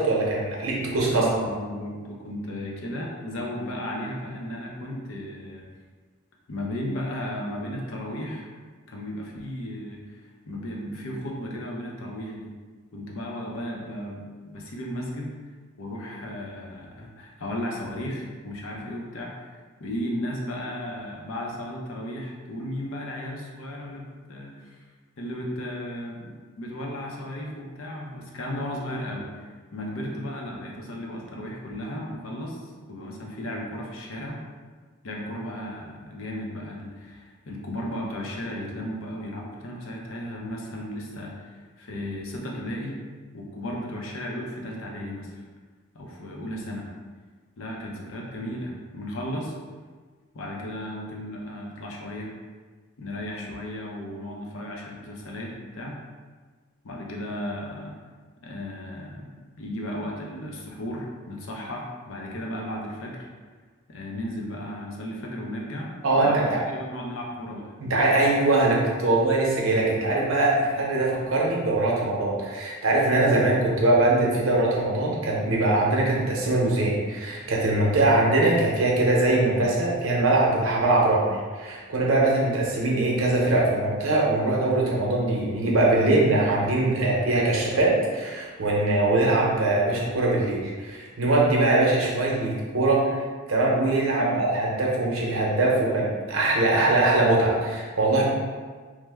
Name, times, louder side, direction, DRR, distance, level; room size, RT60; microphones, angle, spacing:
voice 1, 0.0-1.2 66.0-66.5 67.8-93.2 93.5-98.2, right 2 dB, 70° right, -3 dB, 0.7 m, -22 dB
voice 2, 1.1-5.6 6.5-8.5 8.9-12.5 12.9-15.3 15.8-24.8 25.2-34.4 35.0-43.0 43.3-45.4 45.9-46.9 47.6-49.6 50.3-52.3 53.0-55.9 56.8-57.9 58.4-63.3 63.9-67.7 94.2-94.5, left 1 dB, 70° left, -1 dB, 0.6 m, -35 dB
3.2 x 2.0 x 3.4 m, 1.5 s
head